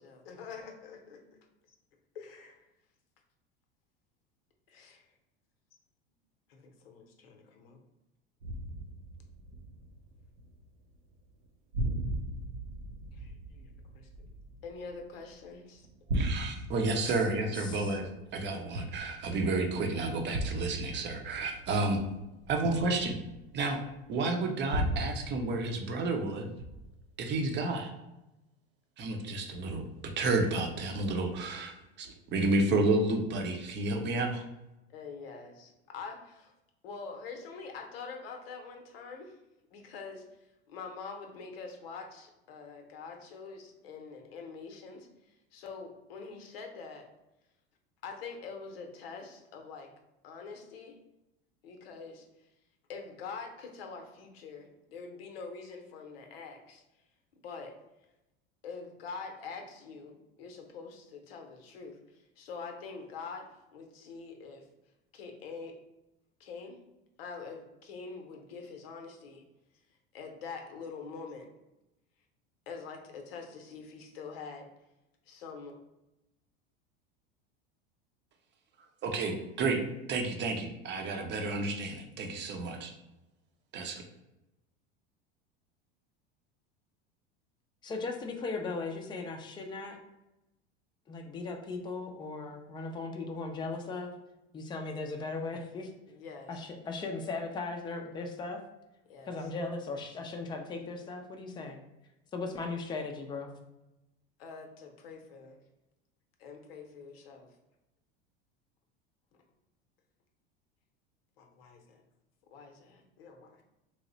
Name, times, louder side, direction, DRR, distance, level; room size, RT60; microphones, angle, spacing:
voice 1, 0.0-1.4 2.1-2.7 4.7-5.1 6.5-7.8 13.1-14.3 14.6-15.9 34.9-36.5 36.8-39.4 39.7-47.0 48.0-49.9 50.2-51.0 51.6-52.5 52.9-56.8 57.4-57.8 58.6-63.5 63.7-64.7 65.1-65.7 66.4-66.8 67.2-69.4 70.1-71.5 72.7-74.7 75.3-75.7 96.1-96.7 99.1-99.5 104.4-105.6 106.4-107.5 111.4-112.0 112.5-113.6, left 5 dB, 85° left, 3 dB, 0.7 m, -45 dB
sound 1, 8.4-10.7 10.9-11.4 11.7-15.4 15.8-19.5 20.3-23.9 24.7-26.2 26.6-27.1, right 1 dB, 90° right, 0.6 m, -37 dB
voice 2, 16.1-22.0 22.5-23.2 23.5-23.8 24.1-26.5 27.2-27.9 29.0-34.5 79.0-79.8 80.1-82.9 83.7-84.0, right 2 dB, 40° right, 4 dB, 0.6 m, -31 dB
voice 3, 17.5-18.0 87.8-90.0 91.1-94.1 94.5-95.9 96.5-98.6 99.2-101.8 102.3-103.5, left 3 dB, 15° left, 3 dB, 0.4 m, -37 dB
3.1 x 2.1 x 3.8 m, 0.94 s
supercardioid pair, 105°, 29 cm